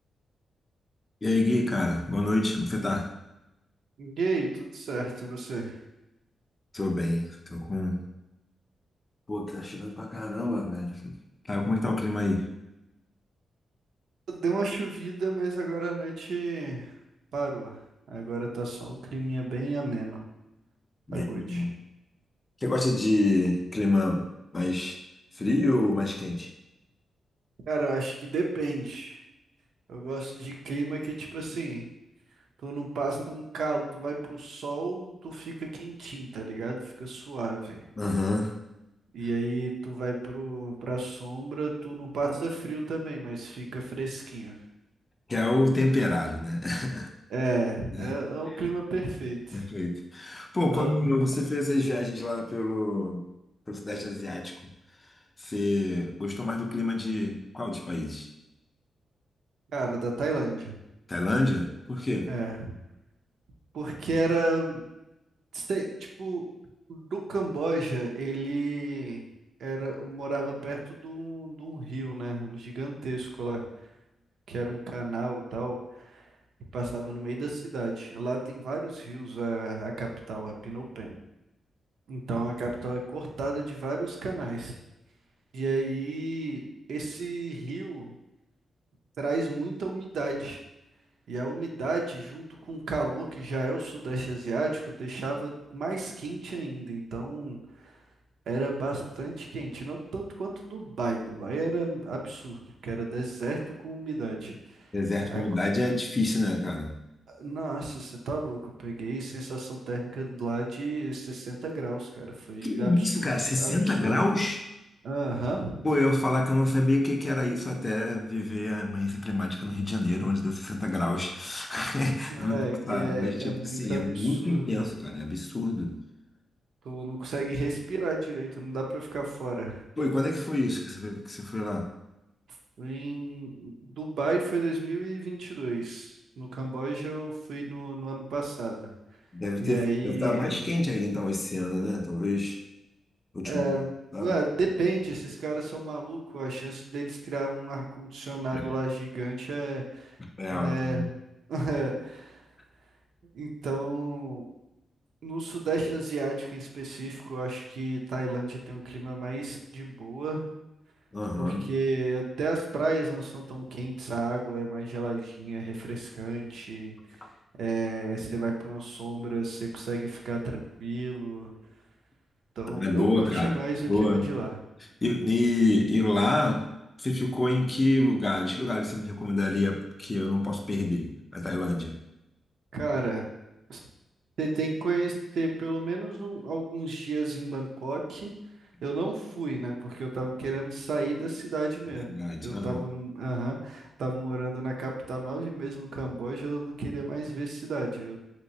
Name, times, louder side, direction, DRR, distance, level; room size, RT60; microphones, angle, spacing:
voice 1, 1.2-3.1 6.7-8.0 9.3-11.2 11.5-12.5 21.1-21.7 22.6-24.2 24.5-25.0 25.3-26.5 38.0-38.5 45.3-47.1 47.9-48.1 49.5-53.2 53.7-54.6 55.4-58.3 61.1-62.3 104.9-106.9 112.6-114.6 115.8-122.6 122.9-126.0 130.0-131.9 139.3-142.6 143.3-143.7 144.1-144.4 148.5-148.7 150.4-151.0 161.1-161.7 172.7-173.6 173.9-174.3 175.0-176.7 177.0-182.0 192.1-192.8, left 2 dB, 20° left, 3 dB, 0.4 m, -27 dB
voice 2, 4.0-5.8 14.3-16.9 17.3-17.8 18.1-20.2 21.1-21.7 27.7-29.2 29.9-31.9 32.6-37.8 39.1-44.5 47.3-49.6 50.7-51.2 59.7-60.8 62.3-62.7 63.7-64.8 65.5-65.9 66.2-66.4 66.9-69.2 69.6-73.6 74.5-76.2 76.7-81.2 82.1-84.7 85.5-86.6 86.9-88.1 89.2-90.6 91.3-97.9 98.5-104.6 105.3-105.4 107.3-113.7 114.0-114.2 115.0-115.7 122.3-124.8 126.8-129.8 132.8-138.9 139.6-140.5 143.5-143.9 144.2-150.2 150.5-151.1 151.5-152.4 153.3-154.4 155.2-160.4 161.4-166.9 167.6-171.5 172.6-174.5 182.7-183.3 183.7-183.8 184.4-188.3 188.8-192.2 192.4-198.2, right 2 dB, 70° right, 1 dB, 0.5 m, -32 dB
3.2 x 2.9 x 2.7 m, 0.90 s
wide cardioid pair, 150°, 0 cm